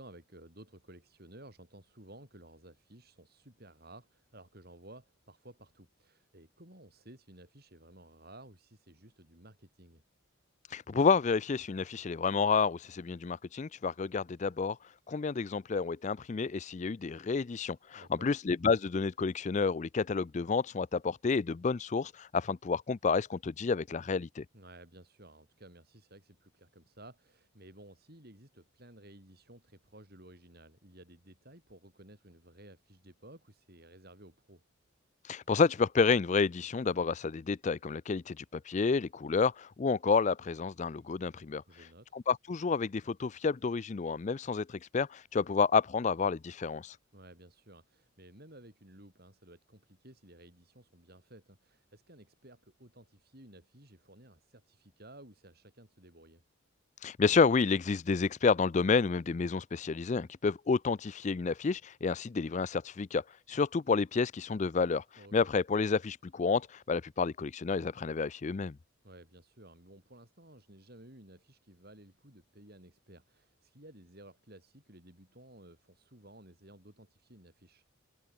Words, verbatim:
Avec euh, d'autres collectionneurs, j'entends souvent que leurs affiches sont super rares, alors que j'en vois parfois partout. Et comment on sait si une affiche est vraiment rare ou si c'est juste du marketing? Pour pouvoir vérifier si une affiche elle est vraiment rare ou si c'est bien du marketing, tu vas regarder d'abord combien d'exemplaires ont été imprimés et s'il y a eu des rééditions. En D'accord. plus, les bases de données de collectionneurs ou les catalogues de vente sont à ta portée et de bonnes sources afin de pouvoir comparer ce qu'on te dit avec la réalité. Ouais, bien sûr. En tout cas, merci. C'est vrai que c'est plus clair comme ça. Mais bon, s'il existe plein de rééditions très proches de l'original, il y a des détails pour reconnaître une vraie affiche d'époque ou c'est réservé aux pros? Pour ça, tu peux repérer une vraie édition d'abord grâce à des détails comme la qualité du papier, les couleurs ou encore la présence d'un logo d'imprimeur. Je note. Tu compares toujours avec des photos fiables d'originaux, hein, même sans être expert, tu vas pouvoir apprendre à voir les différences. Ouais, bien sûr. Mais même avec une loupe, hein, ça doit être compliqué si les rééditions sont bien faites, hein. Est-ce qu'un expert peut authentifier une affiche et fournir un certificat ou c'est à chacun de se débrouiller? Bien sûr, oui, il existe des experts dans le domaine ou même des maisons spécialisées, hein, qui peuvent authentifier une affiche et ainsi délivrer un certificat, surtout pour les pièces qui sont de valeur. Mais Ok. après, pour les affiches plus courantes, bah, la plupart des collectionneurs, ils apprennent à vérifier eux-mêmes. Ouais, bien sûr. Mais bon, pour l'instant, je n'ai jamais eu une affiche qui valait le coup de payer un expert. Est-ce qu'il y a des erreurs classiques que les débutants euh, font souvent en essayant d'authentifier une affiche?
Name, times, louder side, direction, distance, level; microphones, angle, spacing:
voice 1, 0.0-10.0 17.9-18.3 24.5-34.6 41.7-42.1 47.1-56.4 65.2-65.3 69.0-77.8, right 1 dB, 45° right, 6.2 m, -55 dB
voice 2, 10.7-14.8 15.1-24.4 35.3-41.6 42.1-47.0 57.0-65.0 65.3-68.8, left 5 dB, 35° left, 0.4 m, -30 dB
head